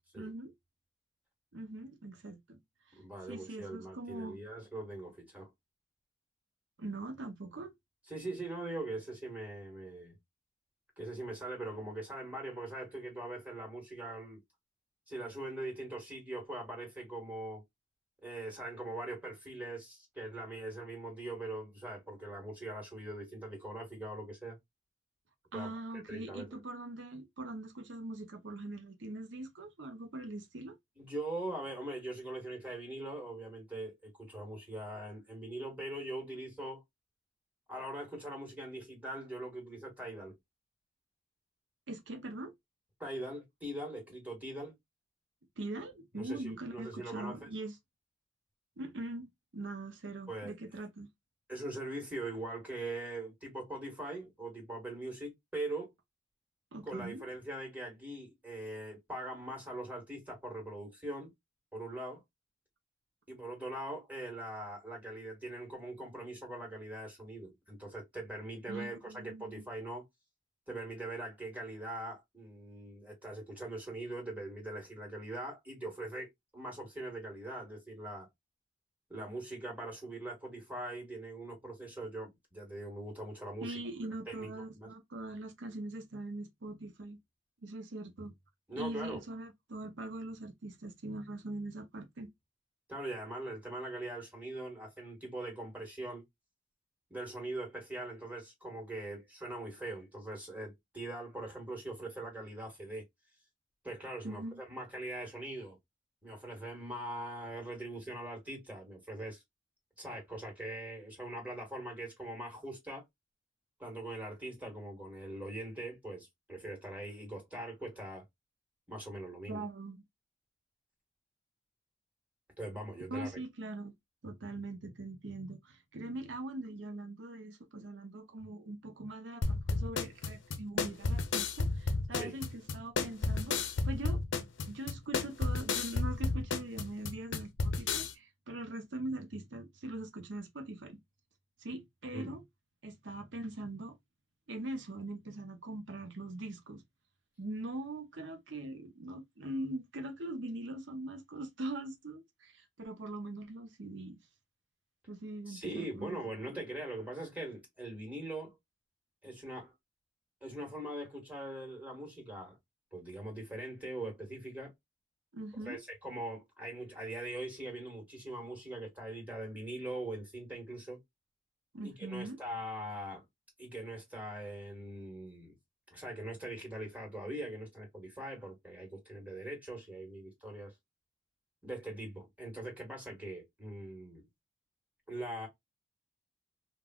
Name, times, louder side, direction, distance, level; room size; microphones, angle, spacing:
voice 1, 0.2-0.5 1.5-2.6 3.3-4.4 6.8-7.7 25.5-30.8 41.9-42.5 45.6-47.8 48.8-51.1 56.7-57.3 68.7-69.7 83.6-87.2 87.6-88.3 88.8-92.3 104.2-104.6 119.5-120.0 123.1-123.9 124.2-134.2 134.7-141.0 141.6-142.4 142.8-143.9 144.5-146.8 147.4-154.2 155.1-156.2 165.3-165.8 171.7-172.4, right 2 dB, 75° right, 0.7 m, -42 dB
voice 2, 2.9-5.5 8.1-10.2 11.0-14.4 15.1-17.6 18.2-24.6 25.5-25.7 26.1-26.6 31.0-36.8 37.7-40.4 43.0-44.7 46.1-47.5 50.3-50.5 51.5-55.9 56.8-61.3 61.7-62.2 63.3-70.0 70.7-78.3 79.1-83.8 84.3-84.9 88.7-89.2 92.9-96.2 97.1-103.0 103.8-105.8 106.2-109.4 110.0-113.0 113.8-118.2 118.9-119.6 122.6-123.3 132.1-132.4 142.1-142.4 155.5-158.5 159.2-159.7 160.4-162.6 162.9-164.7 165.6-171.0 171.8-173.2 173.6-175.5 175.9-180.7 181.6-184.3 185.1-185.5, right 1 dB, 10° right, 1.4 m, -42 dB
sound 1, 129.4-138.1, left 3 dB, 85° left, 0.6 m, -32 dB
3.5 x 2.4 x 2.2 m
head